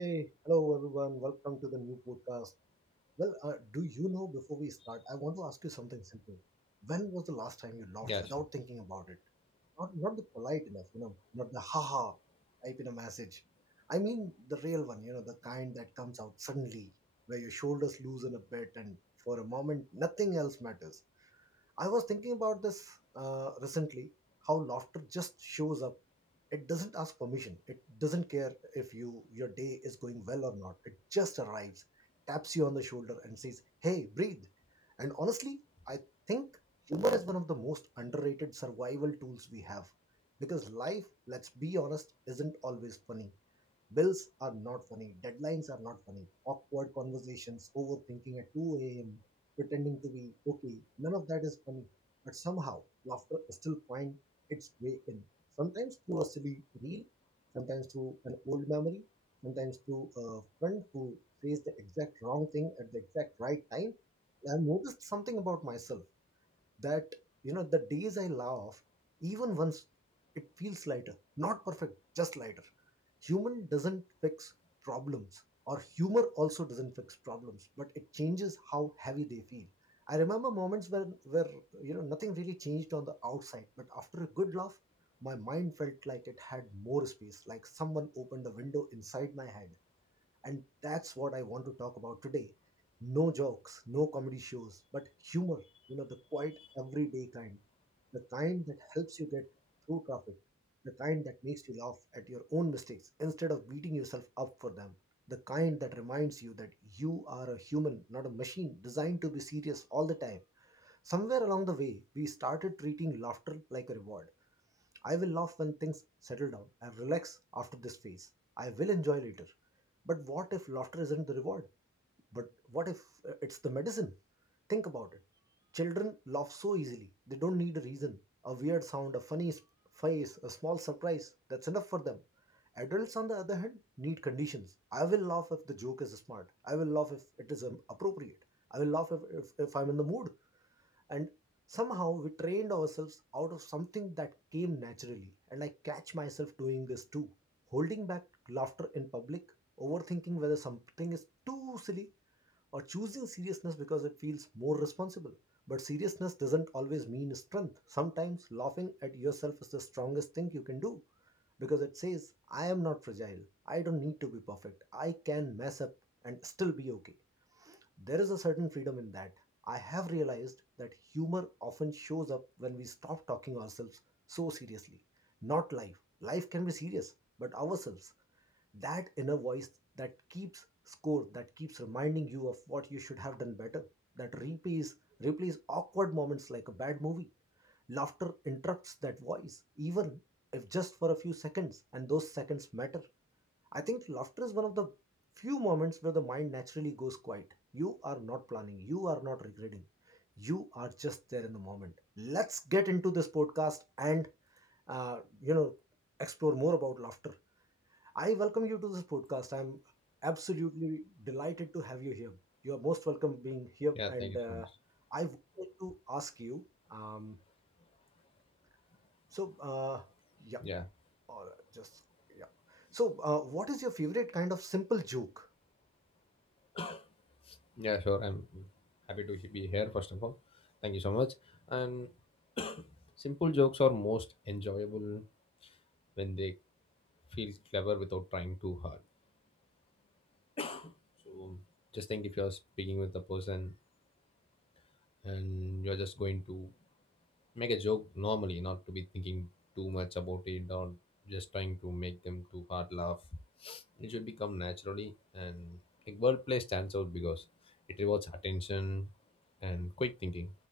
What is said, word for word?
Hey, hello everyone. Welcome to the new podcast. Well, uh, do you know before we start, I want to ask you something simple. When was the last time you laughed Yes. without thinking about it? Not not the polite enough, you know, not the haha type in a message. I mean the real one, you know, the kind that comes out suddenly, where your shoulders loosen a bit and for a moment nothing else matters. I was thinking about this uh, recently, how laughter just shows up. It doesn't ask permission. It doesn't care if you your day is going well or not. It just arrives, taps you on the shoulder, and says, "Hey, breathe." And honestly, I think humor is one of the most underrated survival tools we have, because life, let's be honest, isn't always funny. Bills are not funny. Deadlines are not funny. Awkward conversations, overthinking at two a m, pretending to be okay. None of that is funny. But somehow, laughter still finds its way in. Sometimes through a silly reel, sometimes through an old memory, sometimes through a friend who says the exact wrong thing at the exact right time. I've noticed something about myself that you know the days I laugh, even once, it feels lighter. Not perfect, just lighter. Human doesn't fix problems, or humor also doesn't fix problems, but it changes how heavy they feel. I remember moments where where you know nothing really changed on the outside, but after a good laugh, my mind felt like it had more space, like someone opened a window inside my head. And that's what I want to talk about today. No jokes, no comedy shows, but humor, you know, the quiet, everyday kind. The kind that helps you get through traffic. The kind that makes you laugh at your own mistakes instead of beating yourself up for them. The kind that reminds you that you are a human, not a machine designed to be serious all the time. Somewhere along the way, we started treating laughter like a reward. I will laugh when things settle down. I relax after this phase. I will enjoy later. But what if laughter isn't the reward? But what if uh, it's the medicine? Think about it. Children laugh so easily. They don't need a reason. A weird sound, a funny s- face, a small surprise. That's enough for them. Adults, on the other hand, need conditions. I will laugh if the joke is smart. I will laugh if it is um, appropriate. I will laugh if, if, if I'm in the mood. And somehow we trained ourselves out of something that came naturally. And I catch myself doing this too, holding back laughter in public, overthinking whether something is too silly, or choosing seriousness because it feels more responsible. But seriousness doesn't always mean strength. Sometimes laughing at yourself is the strongest thing you can do, because it says, I am not fragile, I don't need to be perfect, I can mess up and still be okay. There is a certain freedom in that. I have realized that humor often shows up when we stop talking ourselves so seriously. Not life. Life can be serious, but ourselves. That inner voice that keeps score, that keeps reminding you of what you should have done better, that replays replays awkward moments like a bad movie. Laughter interrupts that voice, even if just for a few seconds, and those seconds matter. I think laughter is one of the few moments where the mind naturally goes quiet. You are not planning, you are not regretting, you are just there in the moment. Let's get into this podcast and, uh, you know, explore more about laughter. I welcome you to this podcast. I'm absolutely delighted to have you here. You are most welcome being here. Yeah, thank And you so uh, much. I would like to ask you um, so, uh, yeah, Yeah. or just, yeah. So, uh, what is your favorite kind of simple joke? Yeah, sure. I'm happy to be here, first of all. Thank you so much. And simple jokes are most enjoyable when they feel clever without trying too hard. So just think if you're speaking with a person and you're just going to make a joke normally, not to be thinking too much about it or just trying to make them too hard laugh. It should become naturally, and like wordplay stands out because it rewards attention and quick thinking.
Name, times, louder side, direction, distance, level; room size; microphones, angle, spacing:
voice 1, 0.0-2.5 3.2-6.4 6.8-9.2 9.8-12.1 12.6-13.4 13.9-16.9 17.3-19.0 19.3-21.0 21.8-24.1 24.4-25.9 26.5-31.7 32.3-34.5 35.0-35.6 35.9-36.0 36.3-36.5 36.9-39.9 40.4-43.3 43.9-49.2 49.6-51.9 52.3-54.2 54.5-55.2 55.6-57.0 57.5-59.0 59.4-61.2 61.4-63.9 64.4-66.0 66.8-67.1 67.4-68.8 69.2-69.8 70.4-72.5 73.2-74.5 74.8-77.9 78.1-79.7 80.1-84.7 85.2-89.7 90.4-92.5 93.0-95.6 95.9-97.6 98.1-99.4 99.9-100.2 101.0-104.9 105.3-110.4 110.8-114.3 115.0-118.3 118.6-119.5 120.1-121.7 122.3-124.1 124.7-125.1 125.7-129.6 130.0-132.2 132.8-138.4 138.7-140.3 141.1-141.3 141.7-147.3 147.7-148.2 148.5-149.4 149.8-151.2 151.5-152.1 152.7-155.3 155.7-161.0 161.6-165.9 166.2-167.0 167.6-169.3 169.7-174.0 174.3-175.0 175.4-177.1 177.4-178.1 178.7-179.7 180.0-183.9 184.2-184.9 185.2-187.3 187.9-190.2 190.5-193.1 193.7-194.9 195.4-197.4 197.7-204.3 204.9-205.7 206.2-207.3 208.1-209.8 210.2-212.4 212.6-214.7 215.1-216.6 216.9-217.4 219.3-220.1 220.4-220.6 221.3-221.9 222.3-222.5 222.7-225.5, right 1 dB, 15° right, 0.6 m, -37 dB
voice 2, 8.0-8.3 214.0-214.6 220.6-220.9 226.7-227.0 227.5-228.7 229.1-230.3 230.8-231.3 231.7-232.1 232.6-232.9 233.2-235.2 236.2-236.5 237.3-239.0 240.6-240.9 241.3-241.6 241.9-243.7 245.2-246.7 247.6-249.5 249.8-251.0 251.3-253.2 253.6-255.8 256.1-257.4 258.0-259.1 259.6-260.5, left 3 dB, 25° left, 0.6 m, -36 dB
4.2 x 3.8 x 2.6 m
head